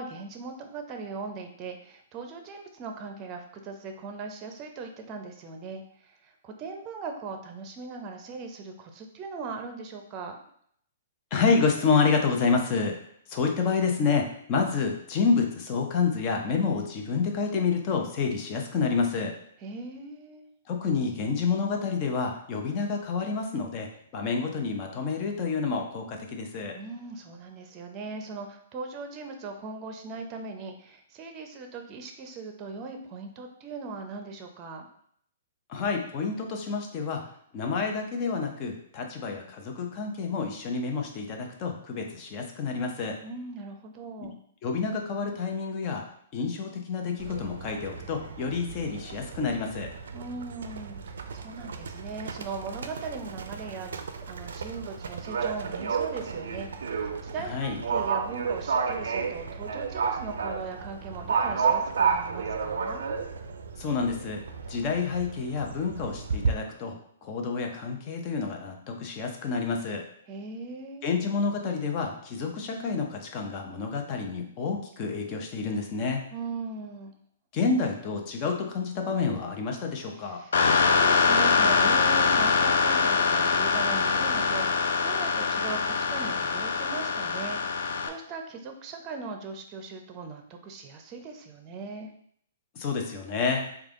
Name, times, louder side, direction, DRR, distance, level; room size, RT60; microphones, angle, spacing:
voice 1, 0.0-10.3 19.6-20.4 26.7-34.9 43.2-44.4 50.1-51.0 51.3-54.0 54.3-63.0 70.3-71.1 76.3-77.1 80.2-92.1, right 4 dB, 30° right, 5 dB, 0.6 m, -39 dB
voice 2, 11.3-13.0 13.3-19.3 20.7-26.8 35.7-37.2 37.5-43.2 44.2-44.3 44.6-46.0 46.3-49.9 57.4-57.8 63.8-64.4 64.7-70.0 71.0-76.3 77.5-80.4 92.7-93.7, left 5 dB, 40° left, 2 dB, 0.7 m, -29 dB
Livestock farm animals working animals, 47.2-66.5, right 5 dB, 75° right, 0.4 m, -32 dB
sound 1, 80.5-88.1, left 5 dB, 75° left, 0.4 m, -23 dB
3.3 x 2.3 x 3.6 m, 0.65 s
hypercardioid pair, 130°, 0 cm